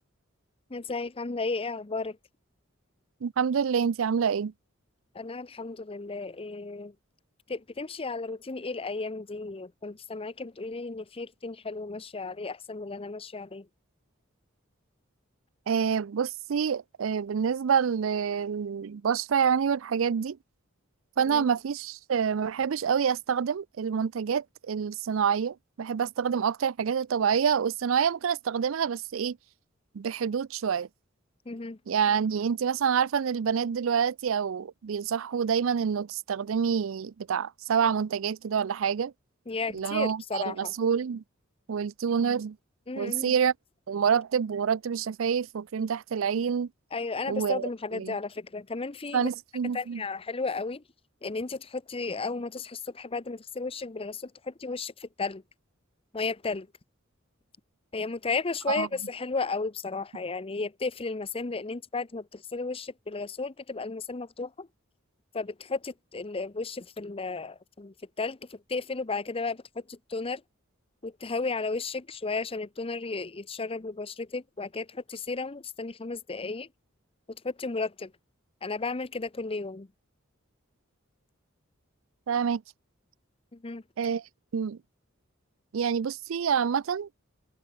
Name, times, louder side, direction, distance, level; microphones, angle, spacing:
voice 1, 0.7-2.2 5.1-6.9 7.5-13.7 21.3-21.5 31.5-31.8 39.5-40.7 42.9-43.4 46.9-49.3 49.7-50.8 51.2-55.4 56.1-56.7 57.9-64.7 65.3-70.4 71.0-76.7 77.4-78.1 78.6-79.9 83.5-83.8, left 3 dB, 30° left, 0.8 m, -34 dB
voice 2, 3.2-4.5 15.7-20.4 21.2-29.4 29.9-30.9 31.9-39.1 39.7-41.2 41.7-42.6 43.0-43.5 43.9-46.7 47.3-48.1 49.1-50.0 58.7-58.9 82.3-82.6 84.0-84.2 84.5-84.8 85.7-87.1, right 7 dB, 70° right, 0.4 m, -27 dB
head